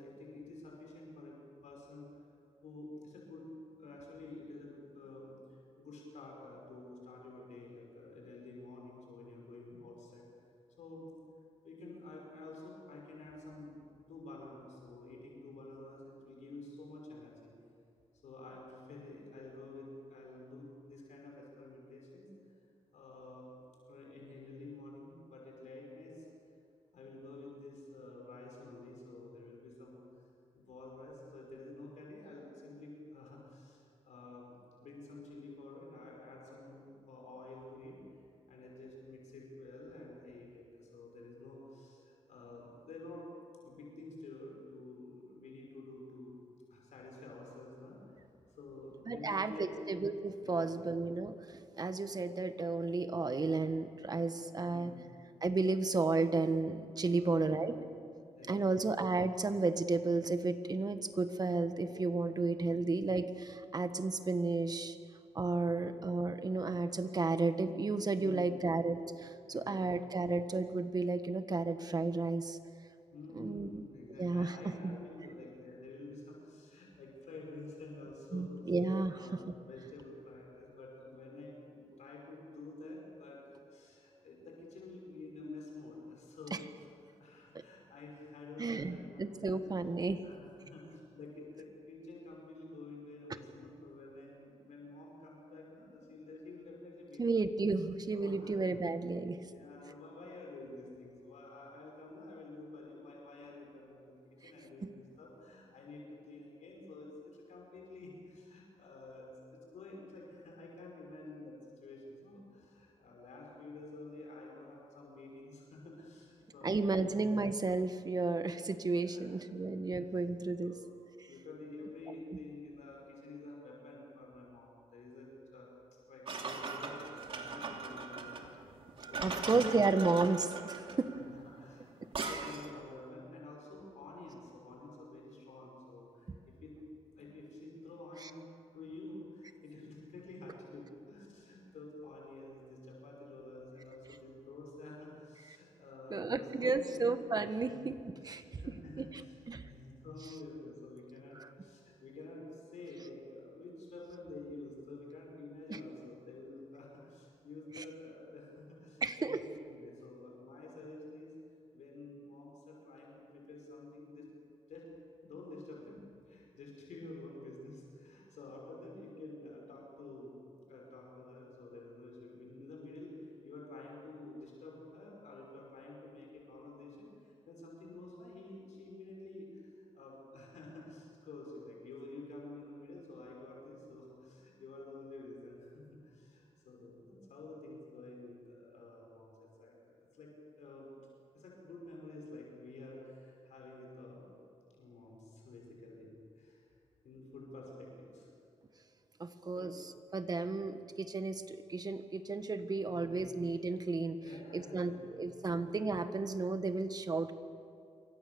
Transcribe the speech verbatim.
I think it is sufficient for a person who is a good, uh, actually, it is a good, uh, good start uh, to start your day, like uh, a healthy morning. So when you're going outside, so we can, I, I also, I can add some two bananas. So eating two bananas, it will give you so much energy. So I prefer, I'll go with, I'll do this kind of experimentations uh, in a early morning, but at late days, I will go with this uh, rice only. So there will be some ball rice. So if there is no curry, I'll simply uh, uh, bring some chili powder and I add some uh, oil to it, and then just mix it well and I eat it. So there is no, uh, there are no big things to, to we need to do to satisfy ourselves. Huh? So But we add need vegetables if possible, you know. As you said that uh, only oil and rice, uh, I believe salt and chili powder, right? And yes, also add some vegetables if it, you know, it's good for health if you want to eat healthy. Like add some spinach or or you know add some carrot. If you said you like carrots, so add carrot. So it would be like you know carrot fried rice. Mm, mm-hmm, exactly. yeah, I, I have been to like there, there will be some egg fried rice and also yeah. uh, vegetable fried rice. But when I try to do that, but uh, the kitchen will be in a mess mode. So I I don't have time to It's do so that. So funny. the ki- the kitchen completely go into a mess mode. So when I when mom comes back, no, she'll she will definitely She beat will me. hit you. She will hit you very badly, I guess. Yeah, so why, why you are doing these things? Why, I, I will come now, I will do for you. Why, why are you coming to the kitchen and doing this stuff? I need to clean again. So it's it's a completely, uh, it's, it's going. It's like I can't imagine that situation. So uh, last few days only, I got some beatings I'm from my. imagining myself your situation when you're going through this. So literally everything in the kitchen is a weapon for my mom. There is a uh, like there, there is a gun in the kitchen. Of So course, they are moms. everything is a weapon, and also onions. So onions are very strong. So if it if, if she throw onion to you, it will definitely hurt you. Those onions, these chapati rollers, and also this dosa. Uh, there are God, so you're many so weapons. funny. So many weapons. So we cannot we cannot say like uh, which weapon they use. So we can't imagine also they will use that uh, very differently. So my suggestion is when moms are trying to prepare something, just just don't disturb them. Just do your own business. So after that you can uh, talk to uh, talk to her. So there is no issue. In the middle, you are trying to disturb her, or if you are trying to make a conversation, when something goes by, he she immediately uh, scolds you like you you come in the middle. So I got this. So you are the only reason. So that's how the things going with uh, uh, mom side side. It's like uh, it's like good memories like we are having with our moms basically in food perspectives. Of course, for them, kitchen is to, kitchen kitchen should be always neat and clean. Yeah, If some exactly. if something happens, no, they will shout.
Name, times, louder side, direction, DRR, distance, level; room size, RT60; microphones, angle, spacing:
voice 1, 0.0-1.4 1.6-2.1 2.6-3.5 3.8-10.3 10.8-11.1 11.6-13.8 14.1-17.5 18.2-22.3 22.9-23.5 23.9-26.3 26.9-30.0 30.5-34.5 34.8-43.3 43.6-46.3 46.7-48.2 48.5-49.8 50.4-50.7 54.5-55.1 57.1-57.7 58.3-58.9 62.6-63.0 65.6-65.9 68.2-68.6 69.5-70.0 73.1-78.7 79.1-89.5 90.2-97.2 98.1-98.5 99.5-117.1 119.0-119.3 119.6-120.0 120.6-120.9 121.2-125.7 126.1-128.5 129.1-129.7 131.1-136.8 137.1-138.4 138.7-147.4 147.7-147.9 148.2-161.3 161.7-164.3 164.7-164.8 165.2-190.3 190.6-190.9 191.3-194.3 194.8-196.7 197.0-198.3 199.5-199.7 202.8-203.2 204.2-205.0 205.4-205.6, left 2 dB, 85° left, -1 dB, 5.8 m, -50 dB
voice 2, 49.1-54.9 55.4-57.7 58.5-65.0 65.3-72.6 73.3-73.7 74.2-74.6 74.8-75.0 78.3-79.2 88.6-90.2 97.2-99.4 116.6-120.7 122.3-122.4 129.2-131.1 132.2-132.4 138.2-138.3 146.1-148.0 148.2-148.6 149.0-149.1 149.5-149.7 151.4-151.5 157.8-157.9 159.0-159.4 199.2-204.2 204.5-207.3, right 3 dB, 35° right, 10 dB, 1.5 m, -33 dB
sound 1, 126.3-132.8, right 4 dB, 50° right, 2.9 m, -41 dB
28.0 x 24.0 x 7.1 m, 2.4 s
cardioid pair, 105°, 12 cm